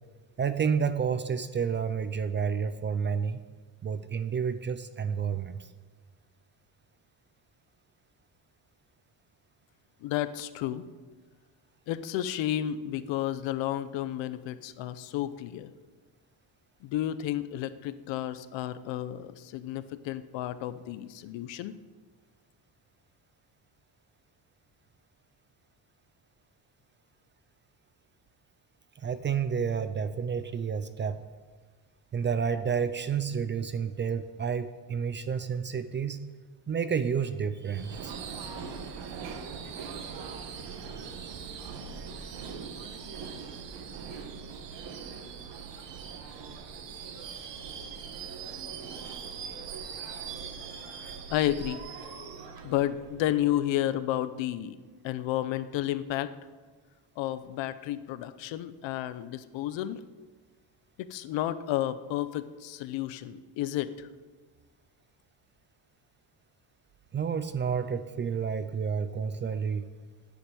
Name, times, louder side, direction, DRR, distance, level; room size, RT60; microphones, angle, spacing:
voice 1, 0.4-3.4 3.8-5.7 29.0-31.2 32.1-36.3 36.7-38.7 40.9-41.3 67.1-69.9, right 6 dB, 25° right, 11 dB, 0.4 m, -30 dB
voice 2, 10.0-10.8 11.9-15.7 16.8-21.7 51.3-51.8 52.6-54.8 55.0-56.3 57.2-60.0 61.0-64.1, left 12 dB, 85° left, 13 dB, 0.9 m, -31 dB
Subway metro underground / Screech, 37.6-53.6, right 6 dB, 75° right, 1.7 m, -41 dB
10.0 x 9.1 x 9.2 m, 1.4 s
cardioid pair, 160°, 43 cm